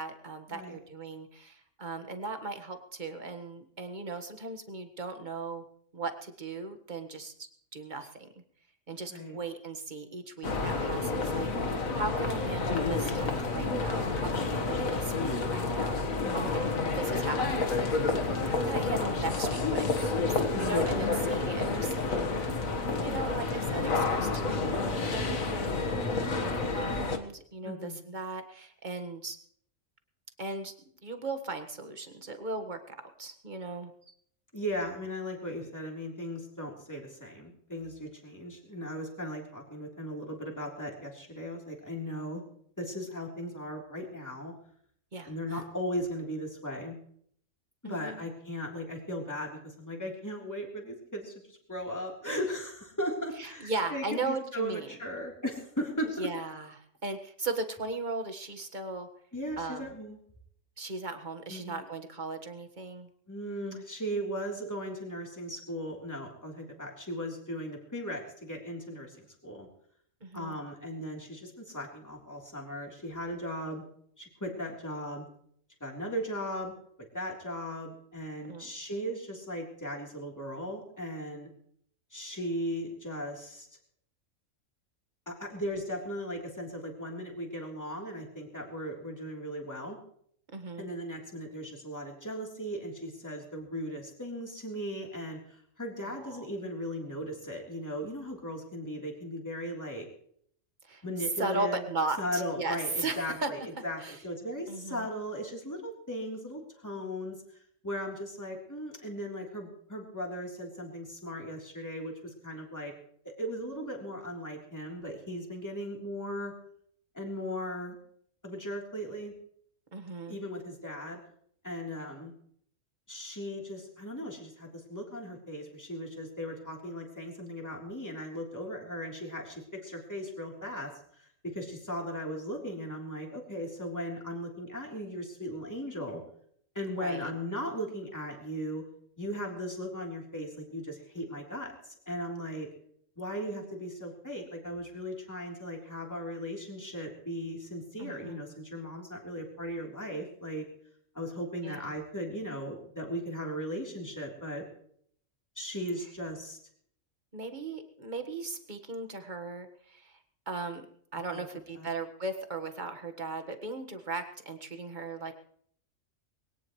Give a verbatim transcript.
um, that you're Right. doing, um, and that might help too. And and you know, sometimes when you don't know what to do, then just do nothing and just Right. wait and see each week how passes. Like, how can I handle this differently right now? How can I handle this week right now? Um, this is happening. How can I handle next week right now? You know, and then see and just, you know, like I said, it starts to be overwhelmed, you know, this Mhm. and that. And and you will find solutions. It will work out, you know. Yeah, I mean, I like what you said. I mean, things don't stay the same. Things do change. And I was kind of like talking with him a little bit about that yesterday. I was like, I know this is how things are right now, Yeah. and they're not always going to be this way. But I Mhm. can't, like, I feel bad because I'm like, I can't wait for these kids to just grow up. Yeah, They I can know be what you so mean. immature. Yeah. And so the twenty-year-old, is she still, Yeah, she's at um home. she's at home? She's Mhm. not going to college or anything? Mm, she was going to nursing school. No, I'll take that back. She was doing the prereqs to get into nursing school. Mhm. Um, and then she's just been slacking off all summer. She had a job, she quit that job, she got another job, quit that job, and Mm. she is just like daddy's little girl. And she just I, I, there's definitely like a sense of like one minute we get along, and I think that we're we're doing really well. And Mhm. then the next minute, there's just a lot of jealousy, and she says the rudest things to me, and her dad doesn't Oh. even really notice it. You know, you know how girls can be. They can be very like Subtle, manipulative, but not. subtle, right, Yes. exactly, exactly. So it's very Mhm. subtle. It's just little things, little tones where I'm just like, "Mm," and then like her her brother said something smart yesterday, which was kind of like it it was a little bit more unlike him, but he's been getting more and more of a jerk lately, Mhm. even with his dad. And um she just I don't know, she just had this look on her face where she was just they were talking, like, saying something about me, and I looked over at her, and she had she fixed her face real fast because she saw that I was looking, and I'm like, "Okay, so when I'm looking at you, you're a sweet little angel, and when Right. I'm not looking at you, you have this look on your face like you just hate my guts." And I'm like, "Why do you have to be so fake?" Like, I was really trying to, like, have our relationship be sincere, you know, Mhm. since your mom's not really a part of your life, like, I was hoping that Yeah. I could, you know, that we could have a relationship, but she's just Maybe maybe speaking to her, um, I don't know if direct it'd like be that. better with or without her dad, but being direct and treating her like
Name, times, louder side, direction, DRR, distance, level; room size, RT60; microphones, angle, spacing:
voice 1, 0.0-5.6 5.9-7.3 7.7-8.3 8.9-16.0 16.3-17.7 18.4-20.2 20.5-22.4 23.0-25.9 26.2-29.4 30.4-30.7 31.0-33.9 45.1-45.6 47.8-48.2 53.4-55.0 56.2-59.1 59.6-59.9 60.8-63.1 70.2-70.6 78.5-78.7 90.5-90.9 96.0-96.5 100.9-101.0 101.4-103.5 104.0-104.2 104.7-105.1 119.9-120.4 137.0-137.3 148.0-148.4 151.6-151.9 157.3-160.2 160.5-160.9 161.1-165.3, right 3 dB, 35° right, 7 dB, 1.7 m, -37 dB
sound 1, 10.4-27.2, left 3 dB, 80° left, 1.9 m, -29 dB
voice 2, 16.2-16.6 20.5-20.9 27.6-28.0 34.5-42.4 42.8-44.5 45.3-47.0 47.8-56.3 59.3-60.2 61.5-61.8 63.3-69.7 70.3-73.8 74.2-75.2 75.8-76.8 77.1-81.5 82.1-83.7 85.3-90.0 90.8-100.1 101.0-101.8 102.2-107.4 107.8-112.9 113.2-116.5 117.1-118.0 118.4-119.3 120.2-121.2 121.6-122.3 123.1-136.2 136.8-138.8 139.2-141.7 142.1-142.7 143.2-150.7 151.2-154.7 155.6-156.6 161.3-161.5 161.8-161.9, equal, 15° left, -1 dB, 3.5 m, -37 dB
22.0 x 18.0 x 3.2 m, 0.65 s
omnidirectional pair, 1.4 m